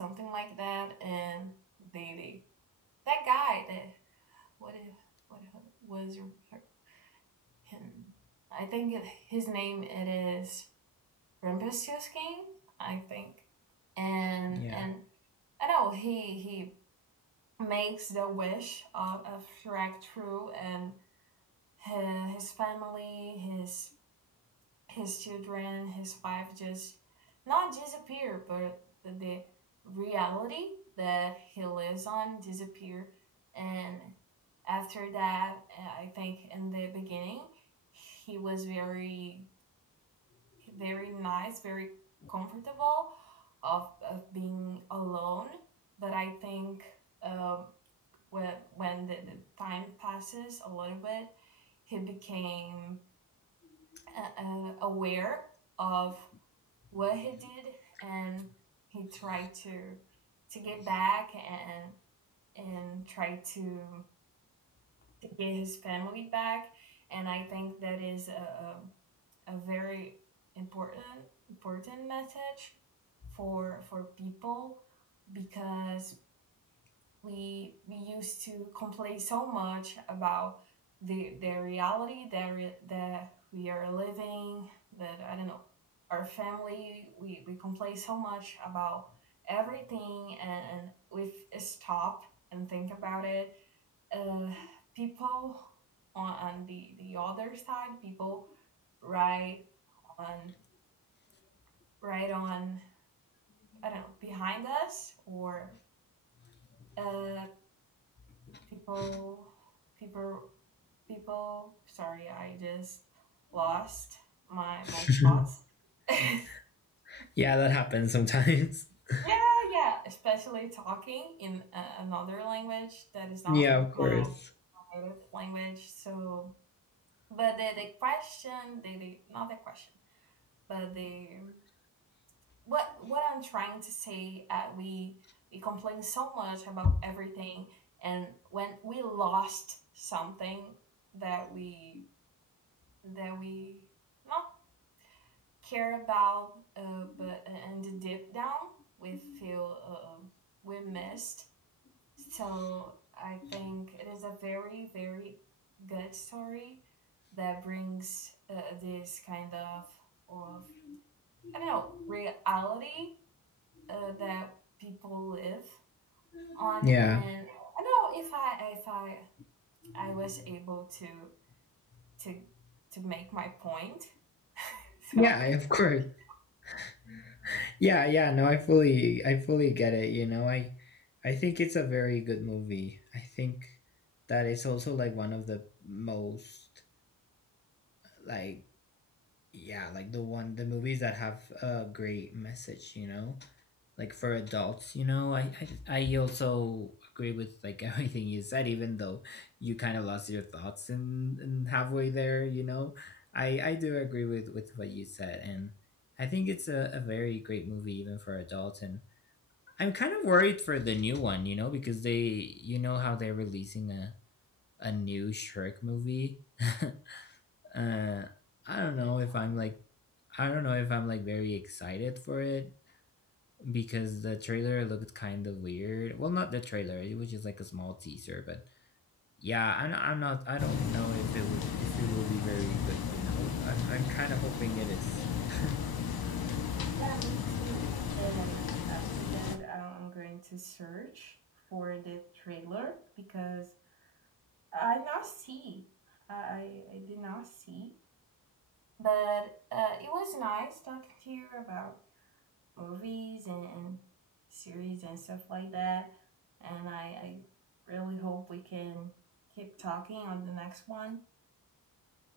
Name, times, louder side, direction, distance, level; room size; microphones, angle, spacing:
voice 1, 0.0-1.5 1.8-2.4 3.1-4.0 4.3-5.0 5.3-6.6 6.9-7.1 7.7-8.1 8.5-10.6 11.4-12.5 12.8-13.3 14.0-15.0 15.6-16.7 17.6-21.0 21.8-23.9 24.9-26.9 27.5-28.8 29.0-29.4 29.8-33.1 33.5-34.1 34.6-37.5 37.9-39.5 40.7-41.9 42.3-45.6 46.0-46.9 47.2-47.7 48.3-51.5 51.9-53.0 54.1-55.5 55.8-56.3 56.9-58.5 58.9-60.0 60.5-62.0 62.5-64.1 65.4-68.9 69.5-70.1 70.6-72.7 73.3-74.8 75.3-76.2 77.2-80.6 81.0-85.6 86.1-89.1 89.4-93.6 94.1-95.7 96.1-98.4 99.0-99.6 100.0-100.5 102.0-102.8 103.8-105.7 107.0-107.6 108.7-109.5 110.0-110.5 111.1-113.0 113.5-114.2 114.5-115.4 116.1-116.5 119.2-123.6 123.9-124.3 124.7-126.5 127.3-129.9 130.7-131.6 132.7-135.1 135.5-140.8 141.1-142.0 143.0-143.8 144.2-144.5 145.6-150.3 150.6-151.3 152.3-155.4 155.8-156.8 157.4-159.9 160.3-160.7 161.5-163.2 163.9-164.5 164.8-165.8 166.5-169.3 169.9-171.3 172.2-172.4 172.9-174.1 174.6-175.3 218.8-219.1 237.0-241.3 241.7-243.7 244.7-245.8 246.3-247.9 249.0-252.0 252.8-254.0 254.5-256.1 256.6-257.4 257.9-259.1 259.6-261.2, right 6 dB, 90° right, 1.4 m, -37 dB
voice 2, 14.6-14.9 53.9-54.0 103.7-103.8 108.9-109.1 114.8-115.4 117.1-119.3 123.5-124.3 136.8-136.9 141.9-142.1 147.0-147.3 149.1-149.5 151.1-151.2 153.4-153.6 160.5-161.0 161.4-161.7 162.0-162.2 164.2-164.3 166.3-167.2 169.8-170.1 175.1-176.1 176.6-181.0 181.2-183.7 184.3-186.6 188.2-188.6 189.5-193.5 194.0-205.7 206.2-209.0 209.8-214.1 214.8-217.4 217.7-218.3 218.6-219.8 220.3-222.7 223.6-228.6 229.4-235.2 235.5-235.8, left 4 dB, 30° left, 0.8 m, -32 dB
sound 1, 230.6-239.6, left 7 dB, 80° left, 1.0 m, -34 dB
8.0 x 5.8 x 3.4 m
wide cardioid pair, 140°, 36 cm